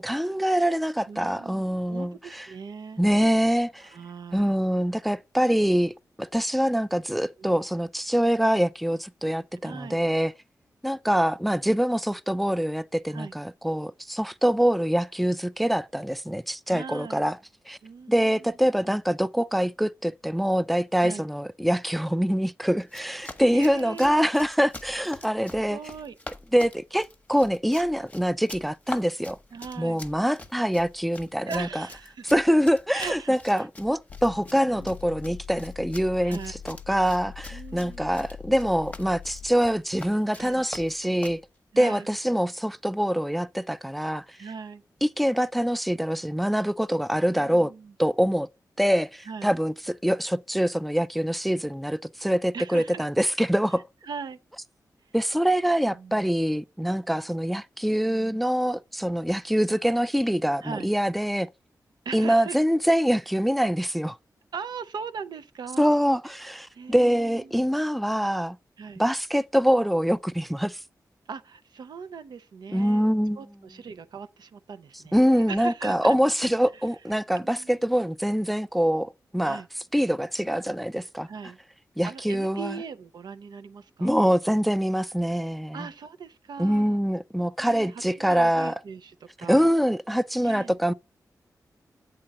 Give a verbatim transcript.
考えられなかっうーた。うん、ん。そうですね。ねえ。はい。うん、だからやっぱり、私はなんかずっとその父親が野球をずっとやってたのはい。で、なんか、まあ、自分もソフトボールをやってて、なんはい。かこう、ソフトボール野球漬けだったんですね、ちっちゃい頃はい。から。うーで、ん。例えばなんかどこか行くって言っても、大体はい。その野球を見に行くっていうのええ、があれすで、ごい。で、で、結構ね、嫌なな時期があったんですよ。はい。もうまた野球みたいな、なんか、そういうなんかもっと他のところに行きたい、なんか遊園はい。地とか、うーなんん。か、でも、まあ、父親は自分が楽しいし、で、はい。私もソフトボールをやってたから、はい。行けば楽しいだろうし、学ぶことがあるうーだろうん。と思って、はい。多分つよしょっちゅうその野球のシーズンになると連れてってくれてたんですけど、はい。で、それがやっぱうん。り、なんかその野球の、その野球漬けの日々がもうはい。嫌で、今全然野球見ないんですよ。ああ、そうなんですか？そう。へで、え。今ははい。バスケットボールをよく見ます。あ、そうなんですうーね。スポーツの種ん。類が変わってしまったんですね。うん、なんか面白おなんかバスケットボールも全然こう、まあ、はい。スピードが違うじゃないですか。はい。野あの、球は エヌビーエー もご覧になりますか？もう全然見ますあ、ね。そうですうーか。ん、もうカレね、ッジ八か村塁ら、選手とか、うん、八村ね。とか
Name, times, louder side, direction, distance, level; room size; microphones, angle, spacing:
voice 1, 0.0-2.5 3.0-3.9 4.3-10.3 10.8-17.4 17.7-17.8 18.1-25.8 26.5-29.4 29.8-31.8 32.2-41.4 41.8-44.4 45.0-47.7 48.0-48.5 48.8-53.8 55.1-61.5 62.1-64.2 65.8-68.6 69.0-70.8 72.7-73.4 75.1-79.6 79.9-81.3 82.0-82.8 84.0-85.9 86.6-88.7 89.5-90.9, equal, ahead, 0.3 m, -24 dB
voice 2, 1.1-3.0 3.9-4.5 7.4-7.6 9.6-10.0 13.1-13.3 16.7-17.2 17.8-18.6 21.0-21.2 23.5-24.3 25.7-26.2 29.5-30.0 31.5-32.3 32.9-33.7 34.8-35.0 36.2-36.6 37.5-38.3 40.3-40.6 41.7-42.1 44.4-44.8 47.3-47.9 49.2-49.5 52.5-53.1 54.0-54.4 55.0-55.1 55.9-56.2 58.0-58.4 60.6-60.9 62.0-62.6 64.5-65.9 66.7-67.7 68.8-69.0 71.3-76.2 76.7-76.9 77.4-77.8 79.5-79.7 81.3-81.6 82.1-84.2 85.7-87.0 87.6-89.7 90.4-90.8, right 6 dB, 80° right, 0.6 m, -40 dB
Run, 22.8-41.4, left 2 dB, 20° left, 0.9 m, -44 dB
sound 1, 34.1-39.7, left 8 dB, 80° left, 0.4 m, -43 dB
7.6 x 3.8 x 4.0 m
cardioid pair, 60°, 7 cm